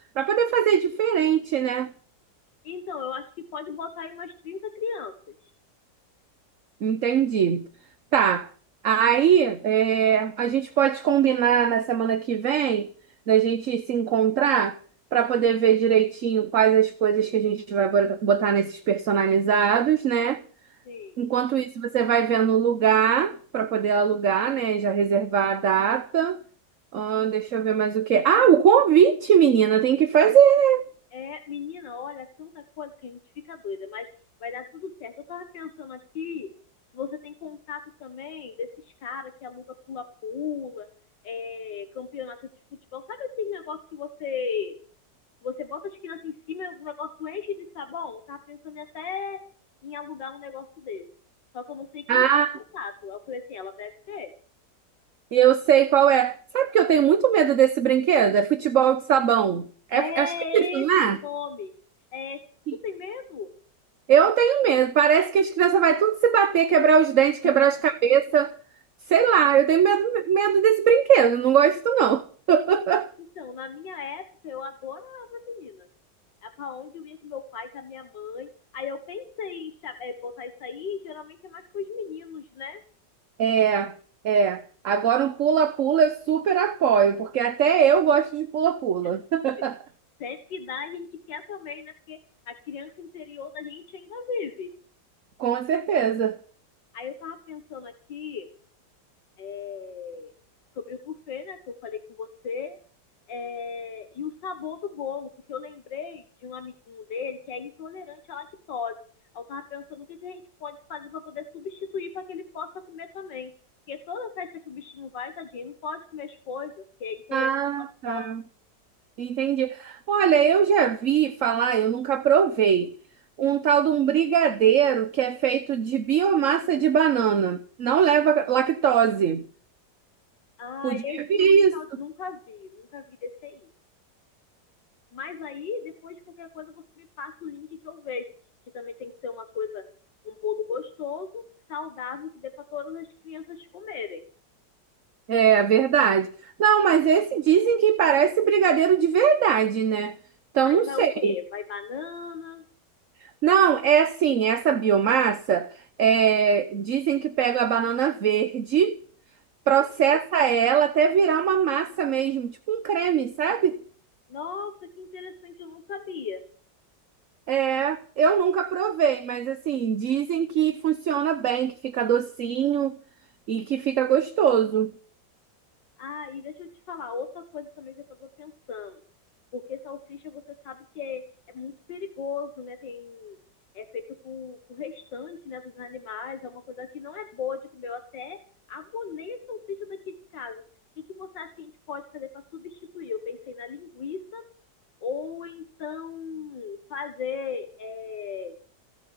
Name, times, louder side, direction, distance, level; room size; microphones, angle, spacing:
voice 1, 0.2-1.9 6.8-7.6 8.1-8.5 8.8-12.9 13.3-14.8 15.1-20.4 21.2-26.4 26.9-30.8 52.1-52.6 55.3-61.2 64.1-68.5 69.1-73.1 83.4-83.9 84.2-89.8 95.4-96.4 117.3-118.4 119.2-122.9 123.4-129.4 130.8-131.8 145.3-150.2 150.5-151.3 153.4-158.9 159.7-163.8 167.5-173.0 173.5-174.9, right 8 dB, 55° right, 1.1 m, -21 dB
voice 2, 2.6-5.3 20.9-21.2 31.1-33.2 33.5-34.1 34.4-36.5 36.9-40.9 41.2-42.4 42.9-44.8 45.4-49.4 49.8-51.1 51.5-52.2 52.7-54.3 59.9-60.8 61.2-61.7 62.1-62.4 62.8-63.5 67.4-67.5 73.4-75.9 76.4-82.8 90.2-92.2 92.5-94.7 96.9-98.5 99.4-100.3 100.8-102.8 103.3-109.0 109.3-113.5 113.9-117.5 118.1-118.3 130.6-133.7 135.1-138.3 138.7-139.8 140.2-141.4 141.7-144.2 150.6-152.6 159.7-159.9 164.3-166.4 176.0-179.0 179.5-183.4 183.7-188.4 188.7-190.6 191.0-194.5 195.0-198.6, left 6 dB, 80° left, 2.2 m, -36 dB
17.0 x 7.8 x 9.7 m
omnidirectional pair, 1.9 m